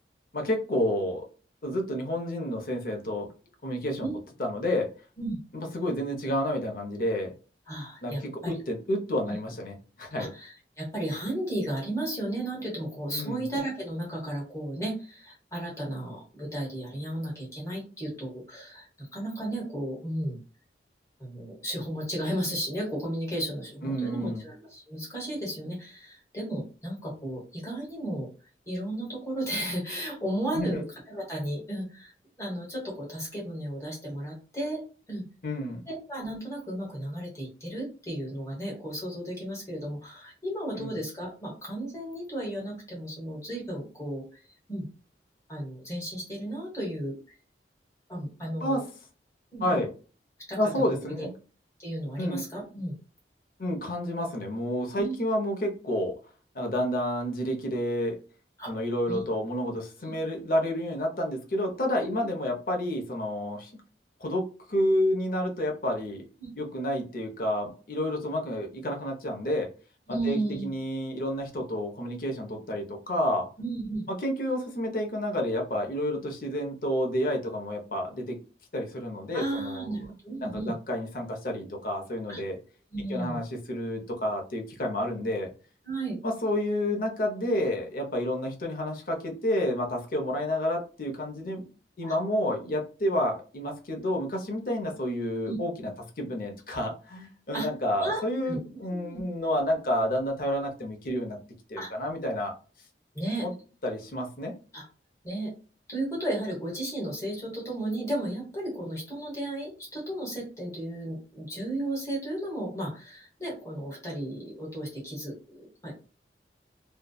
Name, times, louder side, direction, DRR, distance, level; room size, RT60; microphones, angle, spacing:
voice 1, 0.3-1.2 1.6-3.3 3.6-4.1 4.4-4.9 5.5-7.3 8.0-10.3 13.1-13.4 23.8-24.5 30.5-30.8 35.4-35.8 40.8-40.9 48.6-48.9 49.6-49.9 50.6-51.3 52.2-52.4 53.6-56.2 56.5-58.2 58.7-63.7 64.2-66.3 66.6-69.7 70.2-73.5 74.1-78.4 78.7-80.0 80.4-82.6 83.1-85.5 86.2-91.7 92.0-101.4 101.7-102.6 103.4-103.5 103.8-104.5, left 1 dB, 50° left, 1 dB, 0.6 m, -30 dB
voice 2, 7.7-8.6 9.3-9.4 10.2-20.4 21.2-28.3 28.7-32.1 32.4-34.8 35.1-35.2 35.9-44.4 44.7-44.9 45.5-47.2 48.1-48.8 49.5-49.8 50.5-50.6 50.9-51.3 51.8-52.9 54.9-55.1 58.6-58.7 59.1-59.2 60.0-60.1 62.0-62.3 66.4-66.5 70.1-70.7 73.6-74.1 79.3-80.7 82.3-82.4 82.9-83.4 85.8-86.2 92.0-92.1 95.4-95.6 97.5-97.7 98.0-98.6 98.9-99.2 101.8-101.9 103.1-103.4 104.7-104.8 105.2-105.5 105.9-116.0, right 1 dB, 15° left, -4 dB, 1.0 m, -34 dB
2.6 x 2.1 x 2.2 m, 0.36 s
head